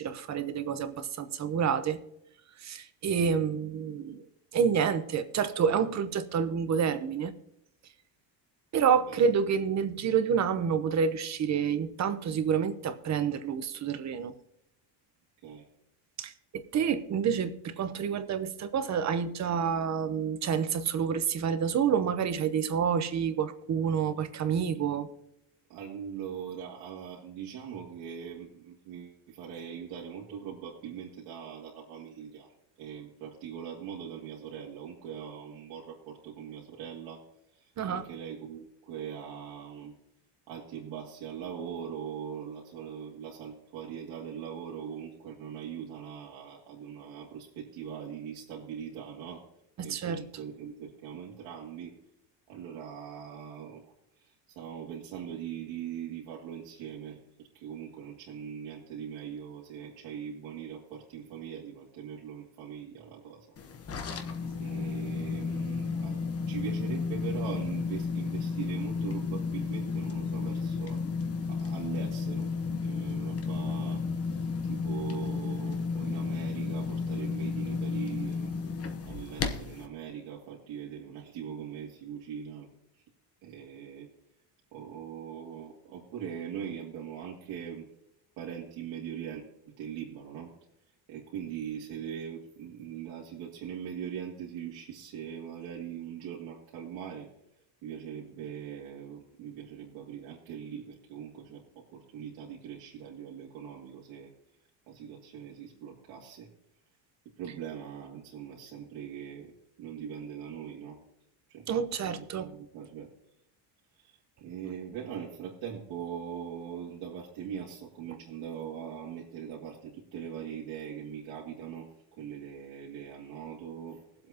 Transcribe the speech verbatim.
a fare delle cose abbastanza curate. E, e niente, certo è un progetto a lungo termine, però credo che nel giro di un anno potrei riuscire intanto sicuramente a prenderlo questo terreno. E te invece per quanto riguarda questa cosa hai già, cioè nel senso lo vorresti fare da solo o magari c'hai dei soci, qualcuno, qualche amico? Allora, eh, diciamo che mi farei aiutare molto probabilmente da- dalla famiglia, e in particolar modo da mia sorella. Comunque ho un buon rapporto con mia sorella, anche Ah, lei comunque ha alti e bassi al lavoro, la, so- la saltuarietà del lavoro comunque non aiuta la- ad una prospettiva di stabilità, no? è Che certo. comunque cerchiamo entrambi. Allora stavamo pensando di, di- di farlo insieme, perché comunque non c'è niente di meglio se c'hai buoni rapporti in famiglia di mantenerlo in famiglia la cosa. Ehm, ah, ci piacerebbe però inves- investire molto probabilmente, non lo so, verso a- all'estero, eh, roba tipo in America, portare il Made in Italy all'estero, in America, farti vedere un attimo come si cucina. eh, o- Oppure noi abbiamo anche parenti in Medio Oriente, in Libano, no? E quindi se le- la situazione in Medio Oriente si riuscisse magari un giorno a calmare, mi piacerebbe, mi piacerebbe aprire anche lì, perché comunque c'è opportunità di crescita a livello economico se la situazione si sbloccasse. Il problema, insomma, è sempre che non dipende da noi, no? Cioè, Oh, noi certo. possiamo fare. E però nel frattempo da parte mia sto cominciando a mettere da parte tutte le varie idee che mi capitano, quelle le, le annoto,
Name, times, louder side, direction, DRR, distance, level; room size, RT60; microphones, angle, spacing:
voice 1, 0.0-2.0 2.6-4.2 4.5-7.3 8.7-14.3 16.2-25.1 37.8-38.1 49.8-50.2 111.7-112.5, right 7 dB, 40° right, 11 dB, 1.0 m, -28 dB
voice 2, 3.0-3.4 9.0-9.2 15.4-15.6 25.7-32.5 32.8-37.2 37.5-40.0 40.5-49.4 49.8-51.9 52.5-53.8 54.2-63.5 64.6-71.0 71.5-72.5 72.8-74.0 74.4-78.5 79.0-82.7 83.4-84.1 84.7-87.9 88.4-90.5 91.1-97.3 97.8-104.3 104.9-106.5 107.4-111.0 111.5-111.7 112.0-113.1 114.0-121.9 122.2-124.3, right 8 dB, 80° right, -5 dB, 2.4 m, -41 dB
sound 1, 63.6-79.9, left 4 dB, 30° left, 1.0 m, -32 dB
20.5 x 7.9 x 2.9 m, 0.80 s
cardioid pair, 140°, 44 cm